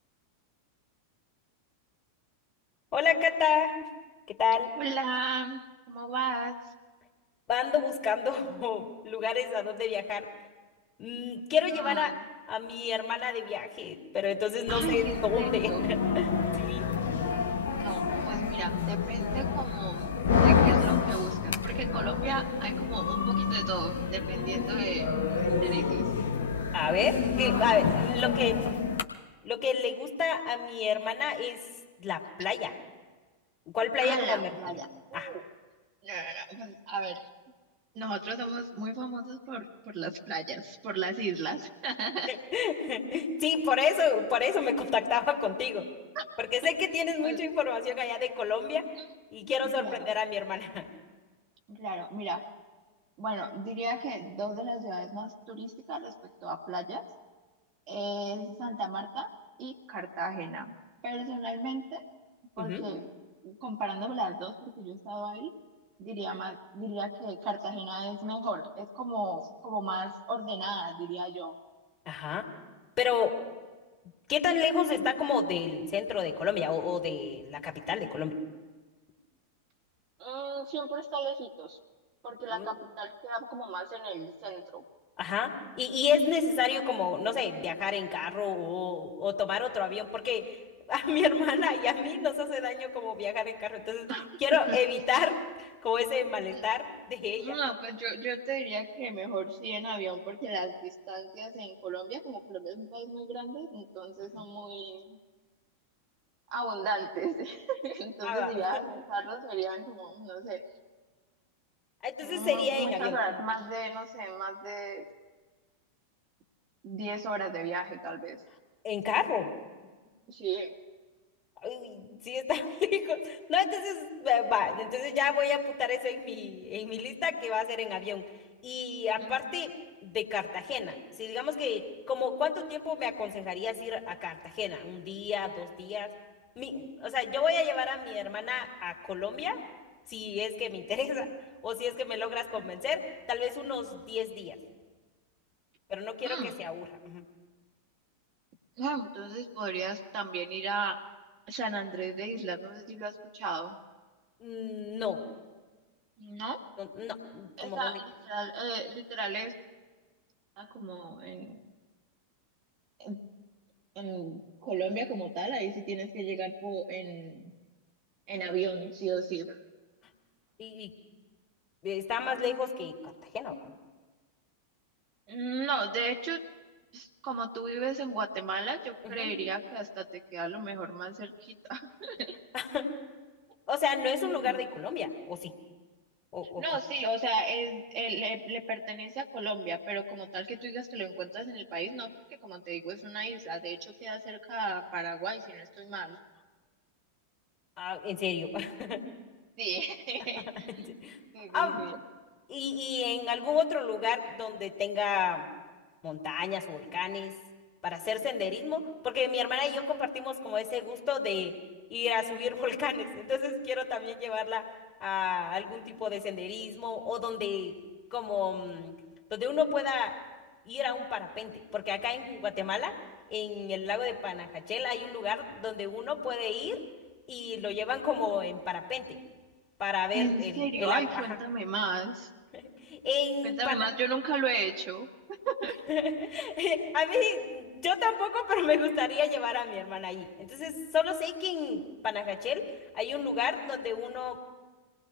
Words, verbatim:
Hola Cata, ¿qué tal? Hola, ¿cómo vas? Ando buscando lugares a donde viajar. Mm, quiero llevar a, Ay, a mi hermana de viaje, pero entonces no ay, sé ¿en dónde. serio? Sí. No, pues mira, depende como de qué es lo que buscas, porque en Colombia hay como un poquito de todo, dependiendo de tus intereses. A ver, que, a ver, lo que, lo que le gusta a mi hermana es la playa. ¿Cuál playa Ah, como la me? playa. Ah, Uh, no, no, no, pues, a ver, nosotros somos muy famosos por, por las playas, por las islas. sí, por eso, por eso me contactaba contigo, porque sé que tienes mucha Pues, información allá de Colombia y quiero sorprender claro, a mi hermana. claro, mira, bueno, diría que dos de las ciudades más turísticas respecto a playas es Santa Marta y Cartagena. Personalmente, Ujú. porque comparando las dos, porque yo he estado ahí, diría más, diría que Cartagena es mejor, es como, como más ordenada, diría yo. Ajá. Pero, ¿qué tan lejos está como del centro de Colombia o, o de la capital de Colombia? Mm, siempre está lejitos, porque la Mm. capital queda como más en el centro. Ajá. Y, y es necesario como, no sé, viajar en carro o, o tomar otro avión, porque a mi hermana y a mí nos hace daño como viajar en carro. Entonces, quiero evitar como ese malestar de ella. No, pues yo, yo te diría que mejor sí en avión, porque las distancias en Colombia, como Colombia es un país muy grande, entonces son muy abundantes. Entonces, si Ah, viajas en carro serían como, no sé, entonces mu- sería en muchas avión. horas, más de, no sé, más de diez horas de viaje tal vez. En carro. Sí, Ay, sí, está lejos. No, entonces, va, va, entonces ya voy a apuntar eso en mi, en mi lista que va a ser en avión. Y aparte de Cartagena, si digamos que, como, ¿cuánto tiempo me aconsejarías ir a Cartagena? ¿Un día, dos días? Mi, o sea, yo voy a llevar a mi hermana a Colombia, si es que me interesa, o si es que me logras convencer, tal vez unos diez días, pero no quiero que se mm, aburra. Ujú. claro, entonces podrías también ir a San Andrés de Islas, no sé si lo has escuchado. Mm, no, no, ¿No? no, como Esa donde. literal, eh, literal es ah, como en, en, en Colombia como tal, ahí sí tienes que llegar po- en, en avión, sí o sí. Y, y está más lejos que Cartagena, ¿va? No, de hecho, pues, como tú vives en Guatemala, yo creería que Ujú. hasta te queda a lo mejor más cerquita. O sea, no es un lugar de Colombia, ¿o sí? ¿O, o No, qué? sí, o sea, es, eh, le, le pertenece a Colombia, pero como tal que tú digas que lo encuentras en el país, no, porque como te digo, es una isla. De hecho, queda cerca a Paraguay, si no estoy mal. Ah, en serio. Sí, sí, sí, sí. Ah, y, y en algún otro lugar donde tenga montañas o volcanes para hacer senderismo, porque mi hermana y yo compartimos como ese gusto de ir a subir volcanes, entonces quiero también llevarla a algún tipo de senderismo o donde como mm, donde uno pueda ir a un parapente, porque acá en Guatemala, en el lago de Panajachel, hay un lugar donde uno puede ir y lo llevan como en parapente para ver En el, el serio, ay, agua. Ajá. cuéntame más. En Cuéntame más, Pana... yo nunca lo he hecho. A mí, yo tampoco, pero me gustaría llevar a mi hermana allí. Entonces, solo sé que en Panajachel hay un lugar donde uno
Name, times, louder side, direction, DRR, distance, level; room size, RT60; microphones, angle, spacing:
voice 1, 2.9-3.7 4.3-4.7 7.5-10.3 11.0-12.1 12.5-16.9 26.7-28.8 29.4-31.6 32.0-32.8 33.7-34.8 35.1-35.3 42.3-45.9 46.4-48.9 49.3-50.9 62.6-62.8 72.0-72.5 73.0-73.4 74.3-78.3 82.5-82.7 85.2-90.5 90.9-94.1 94.4-97.6 104.4-104.5 108.2-108.8 112.0-113.3 118.8-119.5 121.6-128.3 128.6-129.7 130.0-136.1 136.5-139.6 140.1-141.3 141.6-144.6 145.9-147.2 154.4-155.2 156.8-158.0 170.6-170.9 171.8-173.5 179.0-179.3 182.5-182.9 183.7-185.5 186.3-186.6 197.8-199.0 201.0-201.2 201.5-201.9 202.5-205.4 206.0-207.3 207.8-211.6 211.9-214.6 215.0-217.7 218.1-218.9 219.3-220.1 220.6-222.9 223.3-226.8 227.3-229.2 229.8-231.2 232.5-233.9 235.9-244.4, left 7 dB, 35° left, 1 dB, 2.9 m, -31 dB
voice 2, 4.8-6.6 11.7-12.2 14.7-16.0 17.7-20.1 20.4-26.1 34.0-35.4 36.0-37.3 37.9-42.3 46.2-46.3 46.6-46.7 47.2-47.4 49.0-49.1 49.8-50.1 51.7-52.5 53.2-56.1 56.4-57.1 57.9-59.3 59.6-60.7 61.0-62.0 62.6-63.0 63.4-65.5 66.0-71.5 80.2-81.8 82.2-84.8 94.1-94.3 94.7-94.8 96.5-96.6 97.4-105.2 106.5-110.6 112.2-115.0 116.8-118.4 120.3-120.7 129.2-129.4 142.6-142.7 146.2-146.6 148.8-151.0 151.5-153.8 156.2-156.6 157.6-159.5 160.6-161.6 163.0-163.2 164.0-167.5 168.3-169.6 175.3-176.4 176.9-182.3 184.4-184.6 186.6-192.1 192.4-196.2 199.6-200.7 201.3-202.0 230.1-232.3 233.4-235.8, right 3 dB, 40° right, 0 dB, 1.9 m, -35 dB
sound 1, 14.7-29.0, left 6 dB, 65° left, 1.1 m, -28 dB
28.5 x 19.5 x 2.4 m, 1.3 s
figure-of-eight pair, 90°, 0 cm